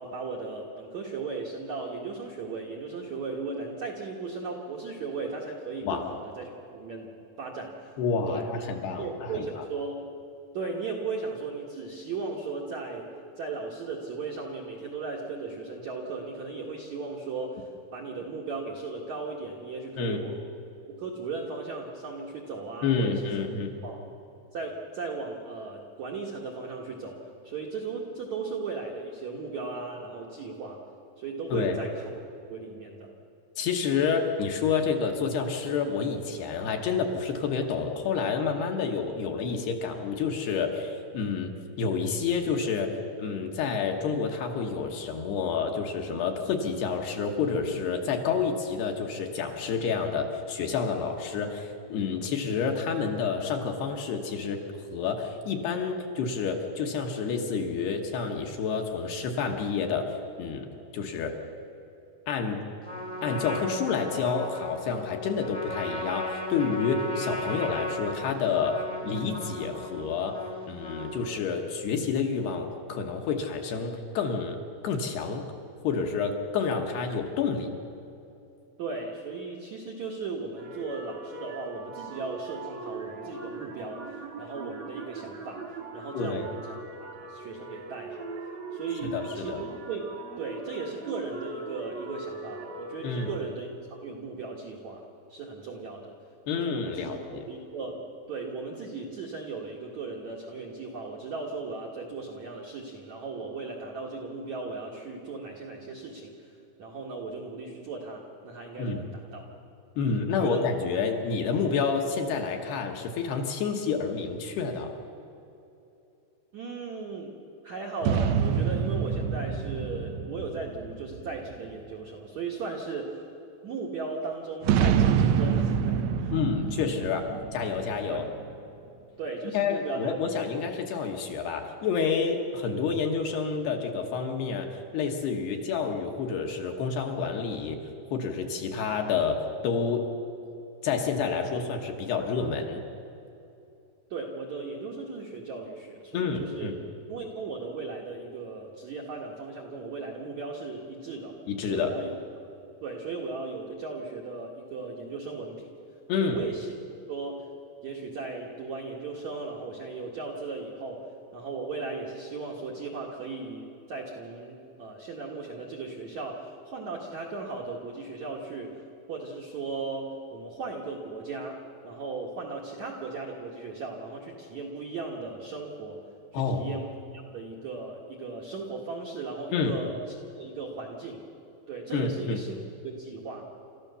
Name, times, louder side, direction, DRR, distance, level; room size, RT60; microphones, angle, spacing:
voice 1, 0.0-7.1 7.4-7.9 8.3-8.5 9.0-10.0 10.5-13.1 13.4-20.4 20.9-23.5 23.8-24.0 24.5-30.8 31.2-32.0 32.5-33.1 78.8-85.6 85.9-88.3 88.7-90.1 90.4-95.0 95.3-96.1 96.5-98.0 98.3-106.5 106.8-109.5 110.3-110.6 116.5-117.3 117.6-123.2 123.6-126.3 128.1-128.3 129.2-130.2 144.1-146.8 147.1-151.4 151.7-152.2 152.8-155.7 156.2-156.7 157.1-157.5 157.8-168.8 169.1-171.6 171.8-176.0 176.3-179.9 180.3-181.2 181.7-182.6 182.8-183.5, right 4 dB, 65° right, -2 dB, 1.8 m, -37 dB
voice 2, 8.0-9.6 20.0-20.2 22.8-23.7 31.5-31.8 33.6-41.5 41.8-54.6 54.9-61.4 62.3-62.6 63.2-68.8 69.0-70.4 70.7-74.6 74.8-75.5 75.8-77.7 86.1-86.5 89.1-89.6 93.0-93.3 96.5-97.5 108.8-109.0 110.0-114.9 126.3-128.3 129.5-137.8 138.1-140.1 140.8-142.8 146.1-146.8 151.5-151.9 156.1-156.4 176.3-176.7 179.5-179.8 181.9-182.4, left 5 dB, 70° left, 3 dB, 2.9 m, -29 dB
Trumpet, 62.8-71.5, left 1 dB, 20° left, 1.0 m, -36 dB
sound 1, 80.6-93.4, right 3 dB, 45° right, 1.6 m, -40 dB
sound 2, 118.0-121.7 124.6-128.4, right 7 dB, 80° right, 2.4 m, -27 dB
28.5 x 13.5 x 6.9 m, 2.8 s
omnidirectional pair, 5.5 m